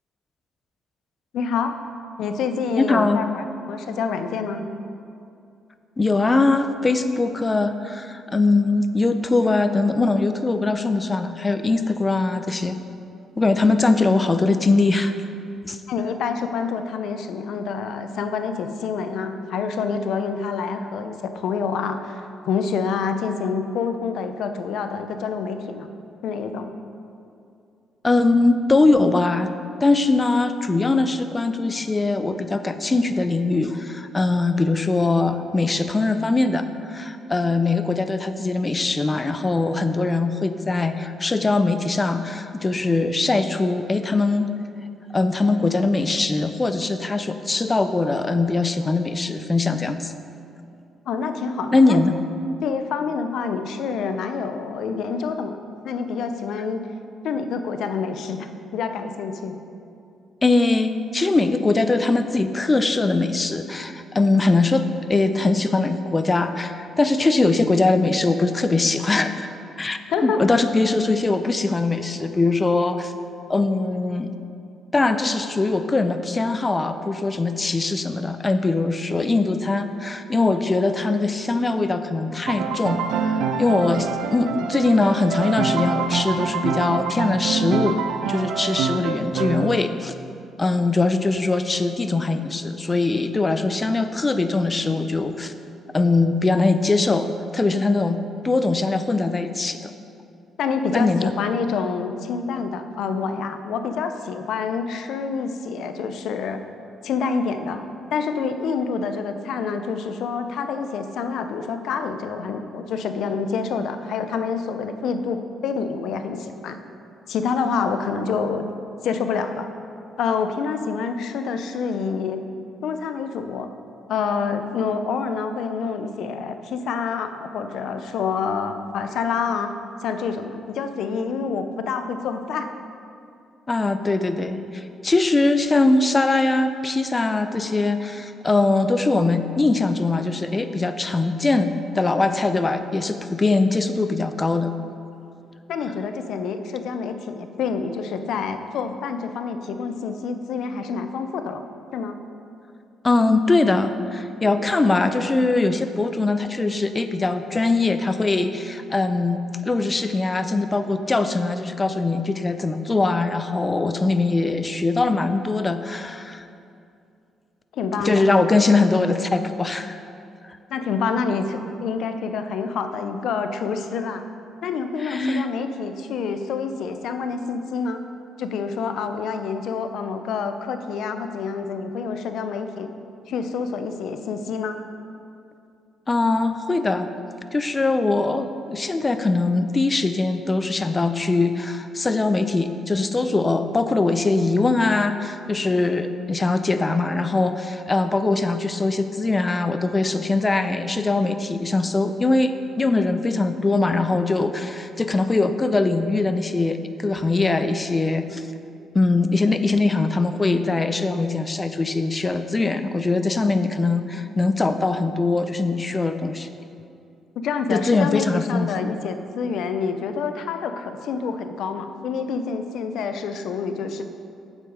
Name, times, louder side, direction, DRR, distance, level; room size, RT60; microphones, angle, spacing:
voice 1, 1.3-1.7 2.2-4.6 15.9-25.9 26.2-26.7 51.1-52.0 52.6-55.6 55.8-56.9 57.2-59.6 70.1-70.4 100.6-106.6 107.0-107.8 108.1-116.8 117.3-118.7 119.0-119.7 120.2-122.4 122.8-123.7 124.1-129.8 130.0-132.7 145.7-151.6 151.9-152.2 167.7-168.2 170.7-174.2 174.6-178.0 178.4-182.9 183.3-184.8 217.4-224.0, left 5 dB, 75° left, 8 dB, 0.6 m, -27 dB
voice 2, 2.8-3.2 6.0-12.8 13.4-15.1 15.6-15.8 28.0-29.5 29.8-44.5 45.1-50.1 51.7-52.1 60.4-69.5 69.8-73.1 73.5-74.3 74.9-88.0 88.3-90.1 90.6-95.5 95.9-99.9 100.9-101.3 133.7-144.8 153.0-166.4 168.0-170.0 175.0-175.5 186.1-187.1 187.5-208.4 208.9-216.5 217.7-218.9, left 3 dB, 25° left, 9 dB, 0.5 m, -21 dB
Piano, 82.5-89.8, right 5 dB, 85° right, 0.5 m, -26 dB
7.9 x 7.5 x 5.2 m, 2.5 s
cardioid pair, 90°, 0 cm